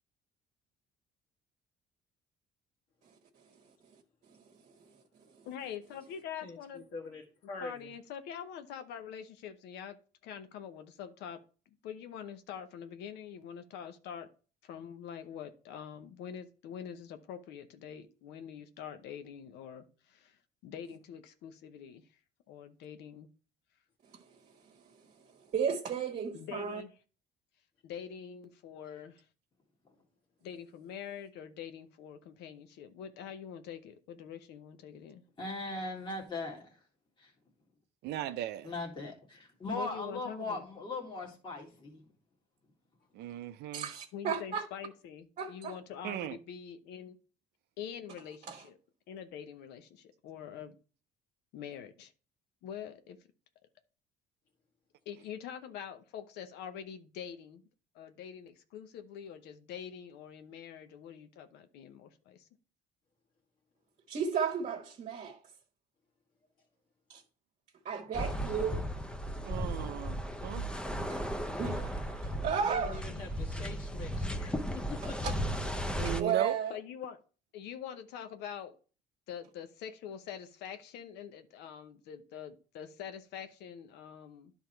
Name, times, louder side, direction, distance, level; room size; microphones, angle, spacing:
voice 1, 5.4-6.8 7.6-10.0 10.2-11.4 11.8-14.3 14.6-22.0 22.5-23.3 26.3-26.9 27.8-29.2 30.4-35.2 39.7-40.7 44.1-47.2 47.8-48.8 49.1-50.7 51.5-52.1 52.6-53.2 55.1-57.6 57.9-62.5 76.7-77.2 77.5-78.8 79.3-84.5, left 8 dB, 85° left, 0.8 m, -45 dB
voice 2, 6.4-7.9 72.6-75.3 75.6-76.0, left 3 dB, 60° left, 1.5 m, -45 dB
voice 3, 25.3-26.8 43.7-44.7 45.4-45.8 48.5-48.6 64.1-65.4 67.1-67.2 67.8-68.9 71.1-73.0 76.2-76.8, right 7 dB, 50° right, 1.2 m, -34 dB
voice 4, 35.4-36.8 37.2-37.3 38.6-42.0, left 2 dB, 30° left, 1.9 m, -39 dB
voice 5, 38.0-38.7 43.1-43.9 46.0-46.4 69.4-70.2 70.4-70.7 76.0-76.5, right 12 dB, 75° right, 0.5 m, -36 dB
sound 1, 68.1-76.2, equal, 5° left, 0.7 m, -35 dB
10.5 x 3.6 x 4.5 m
cardioid pair, 110°, 17 cm